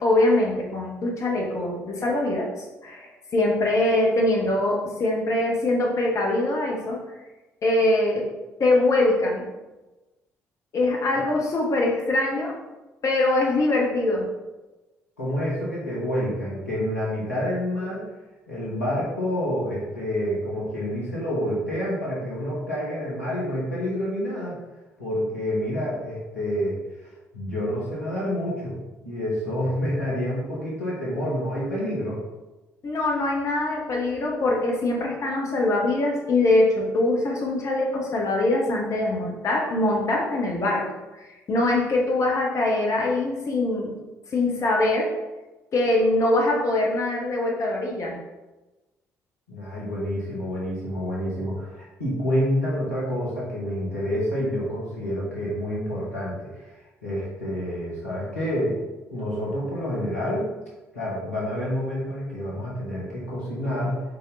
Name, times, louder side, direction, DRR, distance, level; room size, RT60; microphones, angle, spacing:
voice 1, 0.0-2.5 2.8-7.0 7.6-8.3 8.6-9.4 10.7-12.5 13.0-14.3 32.8-40.9 41.1-43.9 44.3-45.1 45.7-48.2, left 2 dB, 40° left, -1 dB, 1.4 m, -23 dB
voice 2, 15.2-18.1 18.5-24.6 25.0-28.7 29.0-32.2 49.5-58.8 59.1-60.5 60.9-64.0, equal, 85° left, -7 dB, 1.7 m, -28 dB
5.7 x 4.9 x 4.1 m, 1.1 s
figure-of-eight pair, 45°, 8 cm